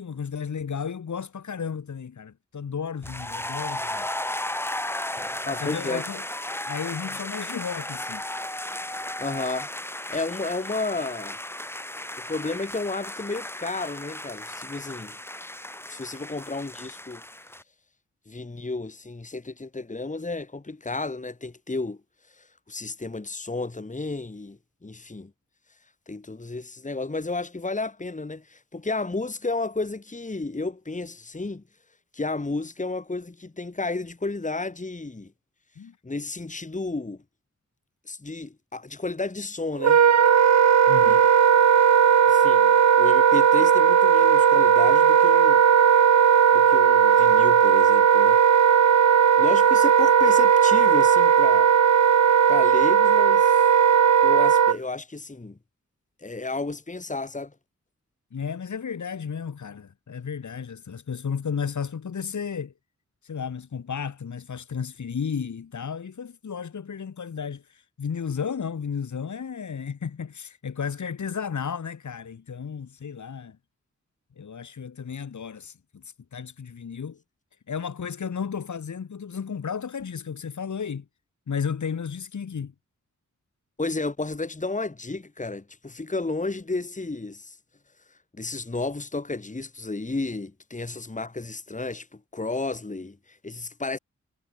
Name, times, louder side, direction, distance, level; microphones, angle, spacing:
voice 1, 0.0-4.1 5.4-6.2 6.7-8.2 35.8-36.0 40.9-41.2 58.3-62.7 63.2-73.6 74.4-77.2 77.7-81.0 81.5-82.7, left 6 dB, 70° left, 1.4 m, -33 dB
sound 1, 3.0-17.6, left 1 dB, 10° left, 0.9 m, -35 dB
voice 2, 5.5-6.0 9.2-9.7 10.1-11.4 12.3-15.2 15.9-17.2 18.3-22.0 22.4-25.3 26.1-31.6 32.1-35.3 36.0-37.2 38.1-40.0 41.0-41.2 42.3-45.6 46.5-48.4 49.4-51.7 52.5-53.7 54.2-55.6 56.2-57.5 83.8-87.5 88.4-94.0, left 3 dB, 25° left, 1.7 m, -32 dB
Wind instrument woodwind instrument, 39.8-54.8, right 8 dB, 60° right, 0.8 m, -17 dB
cardioid pair, 55°, 31 cm